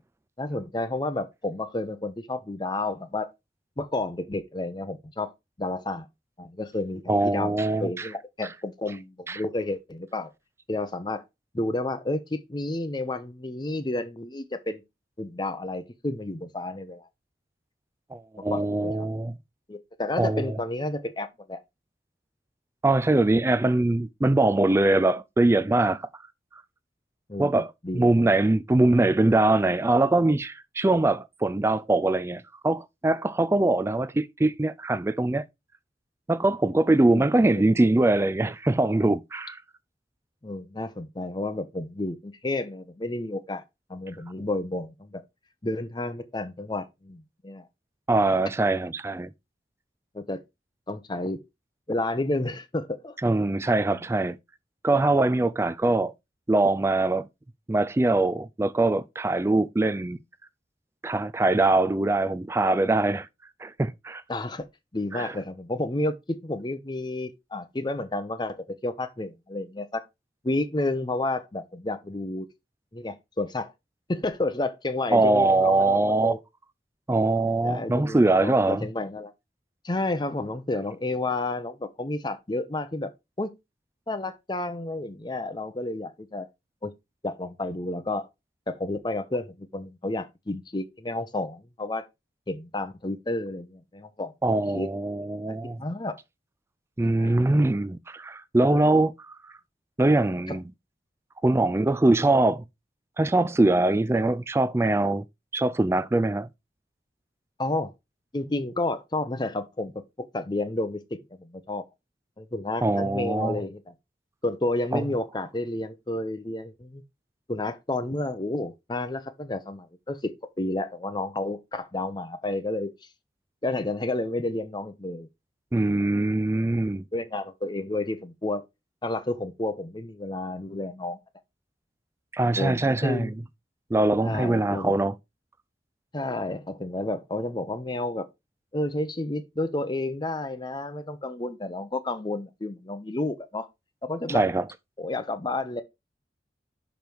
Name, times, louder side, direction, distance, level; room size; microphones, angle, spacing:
voice 1, 0.4-3.3 3.8-5.3 5.6-6.1 6.4-7.6 7.8-10.3 10.7-11.2 11.5-14.8 15.2-17.1 18.5-19.1 19.7-21.6 27.3-28.4 37.1-37.2 37.5-37.6 40.4-43.6 43.9-45.2 45.6-47.7 50.1-50.4 50.9-51.4 51.9-53.1 64.3-64.7 64.9-70.1 70.4-72.5 72.9-73.7 74.1-76.4 77.6-79.3 79.8-83.1 83.4-83.5 84.1-86.5 86.8-86.9 87.2-88.3 88.7-92.1 92.5-94.3 94.7-94.9 95.5-96.2 97.2-97.5 100.5-100.6 107.6-107.9 108.3-111.0 111.4-111.8 112.4-113.8 114.4-117.0 117.5-122.9 123.6-125.3 127.1-128.6 129.0-131.2 132.5-133.3 134.2-134.9 136.1-138.3 138.7-143.7 144.0-144.4 145.0-145.8, left 2 dB, 25° left, 0.6 m, -31 dB
voice 2, 7.1-8.1 9.3-9.4 18.1-19.3 20.2-20.6 22.8-26.0 27.4-35.4 36.3-39.6 48.1-49.3 53.2-54.4 54.8-56.1 56.5-57.3 57.7-60.2 61.0-63.3 63.6-64.2 65.1-65.4 75.1-76.4 77.1-78.9 94.4-95.8 97.0-99.3 100.0-100.6 101.4-102.6 103.2-105.2 105.5-106.5 112.8-113.6 114.9-115.0 125.7-127.0 132.3-133.3 133.9-135.1 144.3-144.6, right 2 dB, 15° right, 0.3 m, -23 dB
6.0 x 5.2 x 4.6 m
head